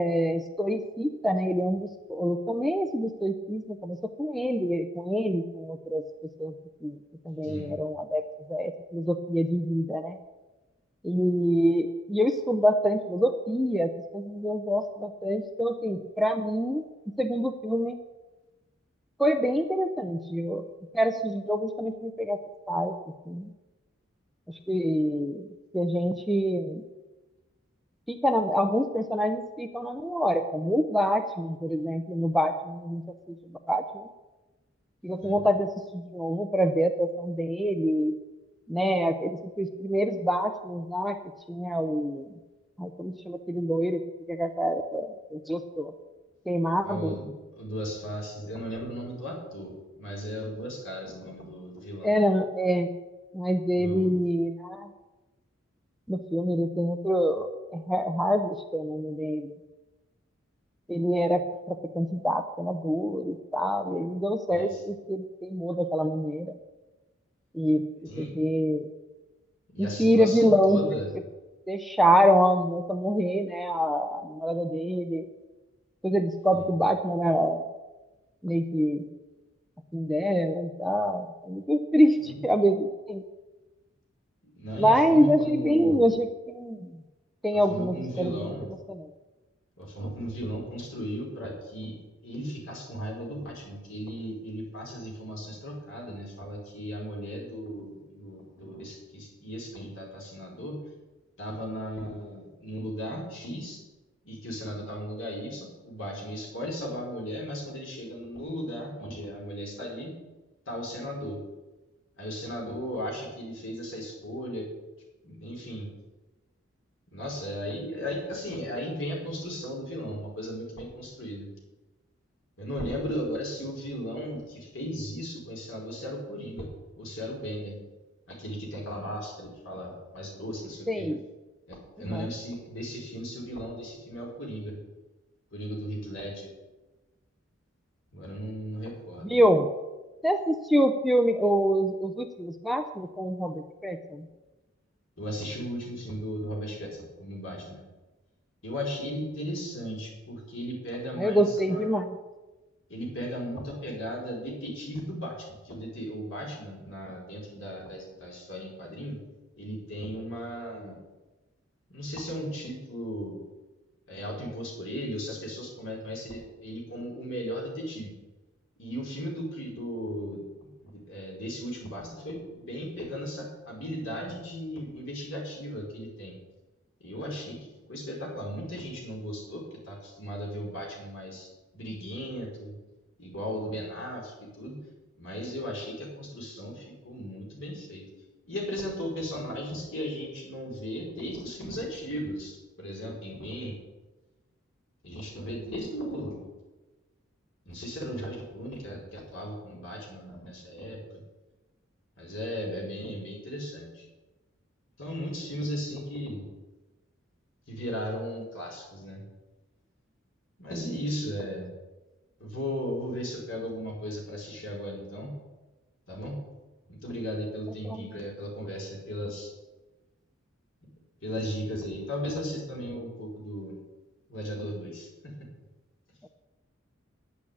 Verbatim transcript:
é, estoicista, né? Ele é um dos, o começo do estoicismo começou com ele, com ele, com outras pessoas que, que também eram adeptos a essa filosofia de vida, né? E, e eu estudo bastante filosofia, essas coisas eu gosto bastante. Então, assim, para mim, o segundo filme foi bem interessante. Eu quero assistir de novo justamente para me pegar essa parte, assim. Acho que, que a gente fica na, alguns personagens ficam na memória, como o Batman, por exemplo. No Batman, a gente assiste o Batman, fica com vontade de assistir de novo para ver a atuação dele, né? Aqueles os primeiros Batman lá que tinha o, ai, como se chama aquele loiro que fica com a cara, o rosto queimado. O, o Duas Faces. Eu não lembro o nome do ator, mas é o Duas Caras o nome do, do vilão. É, não, é. Mas ele, hum. né, no filme, ele tem outro, Harvest, que é o nome dele. Ele era para ser candidato, senador e tal, e ele deu certo porque ele queimou daquela maneira. E porque mentira, vilão, toda... deixaram a moça morrer, né, a namorada dele. Depois ele descobre que o Batman era meio que assim dela e tal. É muito triste a mesmo tempo. Mas achei bem, eu achei que tem, tem algumas histórias muito emocionantes. A forma como o vilão construiu para que ele ficasse com raiva do Batman, que ele, ele passa as informações trocadas, né? Fala que a mulher do, do, do esse, que ia se candidatar a senador estava num lugar X e que o senador estava no lugar Y. O Batman escolhe salvar a mulher, mas quando ele chega no lugar onde a mulher estaria, está o senador. Aí o senador acha que ele fez essa escolha, enfim. Nossa, aí, aí, assim, aí vem a construção do vilão, uma coisa muito bem construída. Eu não lembro agora se o vilão que fez isso com esse senador se era o Coringa ou se era o Bender. Aquele que tem aquela máscara que fala mais doce, não sei o quê. Eu não lembro se, desse filme, se o vilão desse filme é o Coringa. O Coringa do Heath Ledger. Agora eu não, não recordo. Viu? Você assistiu o filme, os, os últimos Batman com o Robert Pattinson? Eu assisti o último filme do, do Robert Pattinson como Batman. Eu achei ele interessante, porque ele pega mais... Eu gostei demais. Ele pega muito a pegada detetive do Batman. Que o, det- o Batman, na, dentro da, da, da história em quadrinho, ele tem uma... Não sei se é um título é, autoimposto por ele, ou se as pessoas conhecem ele, ele como o melhor detetive. E o filme do, do, é, desse último Batman foi bem pegando essa habilidade de investigativa que ele tem. Eu achei que ficou espetacular. Muita gente não gostou, porque está acostumado a ver o Batman mais briguento, igual o do Ben Affleck e tudo, mas eu achei que a construção ficou muito bem feita. E apresentou personagens que a gente não vê desde os filmes antigos. Por exemplo, Pinguim, a gente não vê desde o... Não sei se era o George Clooney que, que atuava como Batman nessa época, mas é, é bem, bem interessante. Então, muitos filmes assim que, que viraram clássicos, né? Mas é isso, é... Eu vou, vou ver se eu pego alguma coisa para assistir agora, então. Tá bom? Muito obrigado aí pelo tempinho, pela conversa, pelas, pelas dicas aí. Talvez assista também um pouco do Gladiador dois.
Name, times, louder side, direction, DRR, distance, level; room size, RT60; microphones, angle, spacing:
voice 1, 0.0-6.0 6.4-6.5 6.8-7.0 7.3-10.2 11.0-16.8 17.2-18.0 19.2-20.6 20.9-22.4 22.7-22.9 23.3-23.5 24.5-25.5 25.7-26.8 28.1-33.0 33.3-34.1 35.0-38.2 38.7-41.2 41.5-42.3 42.8-44.0 44.3-45.9 46.5-47.2 52.0-52.9 53.3-54.9 56.1-59.5 60.9-61.4 61.7-66.5 67.5-67.9 68.2-68.9 69.8-70.8 71.7-75.3 76.0-77.6 78.4-79.1 79.9-83.2 84.8-87.0 87.4-88.5 88.9-89.1 130.9-131.2 132.1-132.3 139.2-139.7 140.2-144.3 151.2-152.2 210.7-210.9 217.8-218.0, equal, ahead, 7 dB, 0.6 m, -26 dB
voice 2, 7.4-7.7 35.2-35.4 46.8-49.7 50.0-52.1 53.8-54.1 64.5-64.8 68.1-68.3 69.7-71.1 76.5-76.7 82.2-82.4 84.4-86.1 87.7-88.7 89.8-91.9 92.2-100.7 101.4-103.8 104.2-110.1 110.7-111.4 112.2-114.7 115.2-115.9 117.1-121.5 122.6-126.7 127.0-127.8 128.3-131.1 131.7-134.8 135.5-136.5 138.1-139.4 145.2-147.8 148.6-151.9 152.9-159.2 159.6-161.0 161.9-163.4 164.1-168.1 168.8-176.4 177.0-181.5 181.7-182.7 183.2-184.8 185.2-188.0 188.5-193.8 195.0-196.4 197.7-201.2 202.2-204.1 205.0-206.5 207.7-209.2 210.6-211.7 212.4-215.3 216.1-216.4 216.9-219.5 221.2-223.8 224.3-225.1, equal, 70° left, -1 dB, 5.2 m, -36 dB
10.0 x 8.5 x 8.6 m, 1.1 s
head